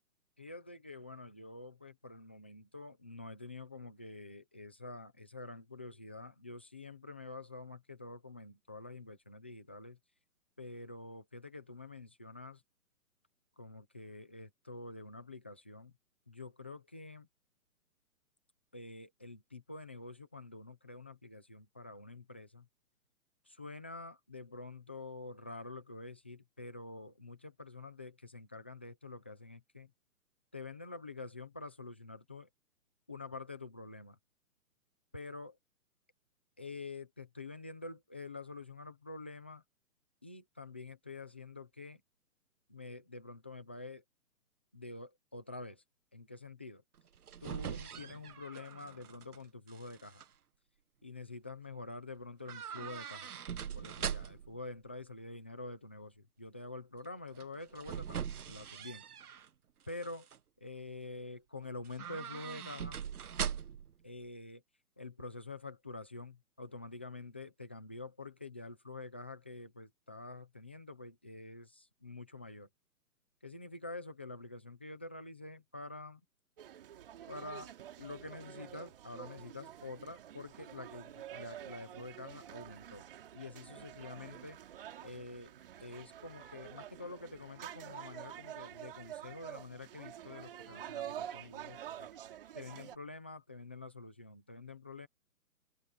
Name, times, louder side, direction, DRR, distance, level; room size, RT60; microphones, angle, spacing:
voice 1, 0.4-10.0 10.6-12.6 13.6-15.9 16.3-17.3 18.7-22.7 23.4-29.9 30.5-32.5 33.1-34.2 35.1-35.6 36.6-39.6 40.2-42.0 42.7-44.0 44.7-45.8 46.1-46.8 47.4-50.2 51.0-53.3 53.7-59.1 59.9-60.3 60.6-63.0 64.0-64.6 65.0-72.7 73.4-76.2 77.3-77.7 78.0-83.1 83.3-84.6 85.0-85.5 85.8-92.1 92.5-95.1, left 3 dB, 10° left, 0.6 m, -47 dB
sound 1, 47.0-49.4 49.7-50.3 52.5-54.6 57.3-59.5 59.9-60.4 61.8-63.9 64.2-64.3, right 8 dB, 75° right, 1.4 m, -41 dB
sound 2, 76.6-93.0, right 11 dB, 35° right, 3.5 m, -48 dB
open air
hypercardioid pair, 170°, 45 cm